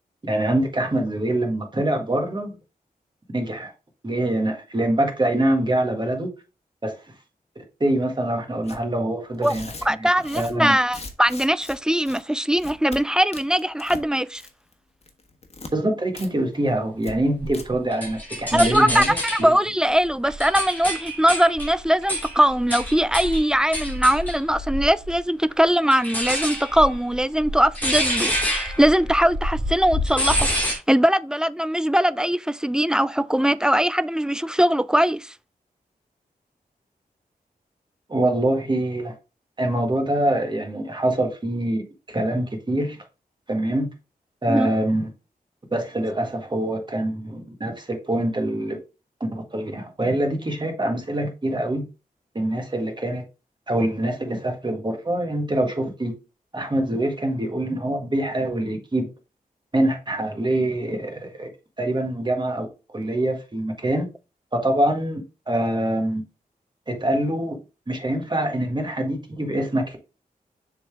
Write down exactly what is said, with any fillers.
يعني عندك احمد زويل لما طلع بره نجح، جه يعني الامباكت اي نعم جه على بلده، بس زي مثلا لو احنا قلنا هل لو هو فضل هنا كان وقتها ان احنا فعلا. ما عندناش فاشلين فاشلين، احنا بنحارب الناجح لحد ما يفشل. بالظبط عليك انت قلتيها اهو، يعني انت بتردي على نفسك احنا انا مش ليه برد على نفسي، بنناقش انا ليه. بقول اللي قاله، بس انا من وجهة نظري الناس لازم تقاوم. لو في اي عامل من عوامل النقص الناس لازم تتكلم عنه، لازم تقاومه، لازم تقف ضده، لازم تحاول تحسنه وتصلحه. البلد بلدنا، مش بلد اي فاسدين او حكومات او اي حد مش بيشوف شغله كويس. والله الموضوع ده يعني حصل فيه كلام كتير، تمام. مم. أم، بس للأسف هو كان نفس البوينت اللي كنت بوصل ليها، وإلا ديكي شايفة أمثلة كتير قوي للناس اللي كانت أو الناس اللي سافرت بره. يعني أنت لو شفتي أحمد زويل كان بيقول إن هو بيحاول يجيب منحة ل تقريبا جامعة أو كلية في المكان، فطبعا آم، اتقال له مش هينفع إن المنحة دي تيجي باسمك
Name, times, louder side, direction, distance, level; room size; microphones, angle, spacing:
voice 1, 0.2-2.5 3.3-3.7 4.0-6.3 6.8-6.9 7.5-9.7 10.4-10.7 15.7-19.5 38.1-39.1 39.6-43.0 43.5-43.9 44.4-45.1 45.7-48.8 49.3-51.8 52.3-53.2 53.7-56.1 56.5-59.1 59.7-61.5 61.8-62.7 62.9-64.1 64.5-65.2 65.5-66.2 66.9-67.6 67.9-70.0, right 1 dB, 30° right, 1.7 m, -24 dB
Tearing, 8.6-8.8 9.3-11.8 12.0-12.2 12.5-13.0 13.3-14.0 14.3-14.7 15.0-15.7 16.1-16.3 16.5-16.6 17.0-17.1 17.5-17.6, left 3 dB, 40° left, 1.3 m, -39 dB
voice 2, 9.8-14.4 18.5-35.3 44.5-44.7, equal, 5° right, 0.3 m, -21 dB
sound 1, 17.4-19.5 20.0-25.1 25.9-30.7, equal, 10° left, 2.5 m, -27 dB
6.8 x 4.0 x 3.4 m
cardioid pair, 65°, 16 cm